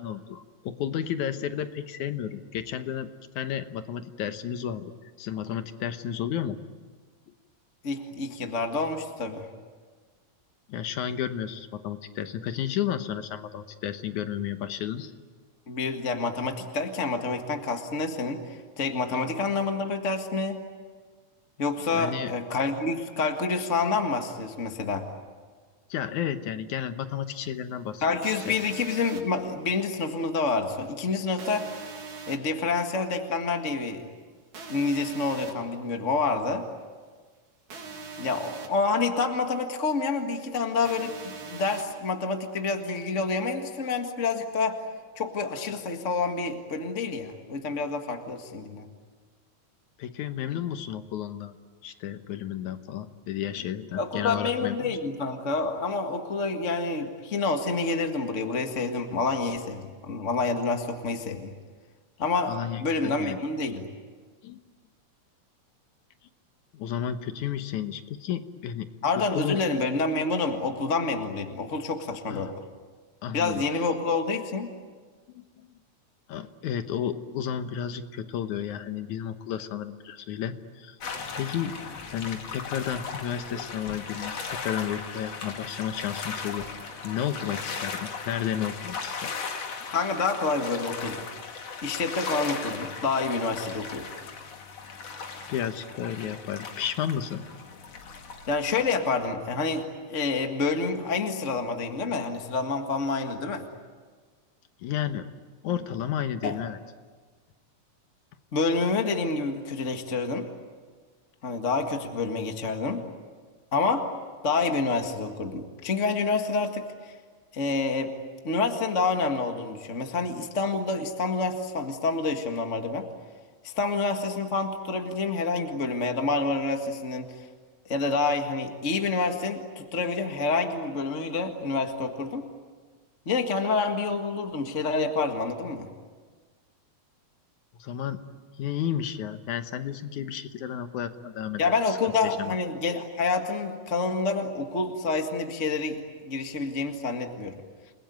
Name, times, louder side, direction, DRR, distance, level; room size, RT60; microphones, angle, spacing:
voice 1, 0.0-3.1 3.4-4.9 5.2-6.6 10.7-15.1 21.9-22.3 25.9-28.2 28.5-28.6 50.0-51.6 51.8-55.0 62.4-63.4 64.4-64.6 66.7-68.9 69.3-69.6 72.3-72.5 73.2-73.6 75.4-75.7 76.3-81.0 81.3-86.7 87.0-89.3 89.8-90.0 95.5-97.4 104.8-105.3 105.6-106.8 137.8-138.2 138.6-142.0 142.2-142.6, left 10 dB, 85° left, 9 dB, 2.6 m, -32 dB
voice 2, 7.8-9.4 15.7-20.6 21.6-25.0 28.0-31.7 32.3-34.0 34.7-36.6 38.2-44.8 45.1-48.9 54.0-61.5 62.2-63.9 69.0-72.5 73.3-74.7 89.9-91.3 91.8-94.1 98.5-103.6 106.4-106.6 108.5-110.5 111.4-113.0 113.7-114.1 114.4-117.1 117.5-118.1 118.4-123.1 123.6-127.5 127.9-132.4 133.2-135.9 141.6-147.6, left 4 dB, 30° left, 4 dB, 1.7 m, -28 dB
sound 1, 28.2-29.2 31.4-32.4 34.5-35.5 37.7-38.7 40.8-41.8, right 4 dB, 75° right, 4.2 m, -41 dB
sound 2, 81.0-98.9, left 5 dB, 60° left, 3.2 m, -37 dB
29.5 x 20.5 x 9.4 m, 1.5 s
omnidirectional pair, 3.3 m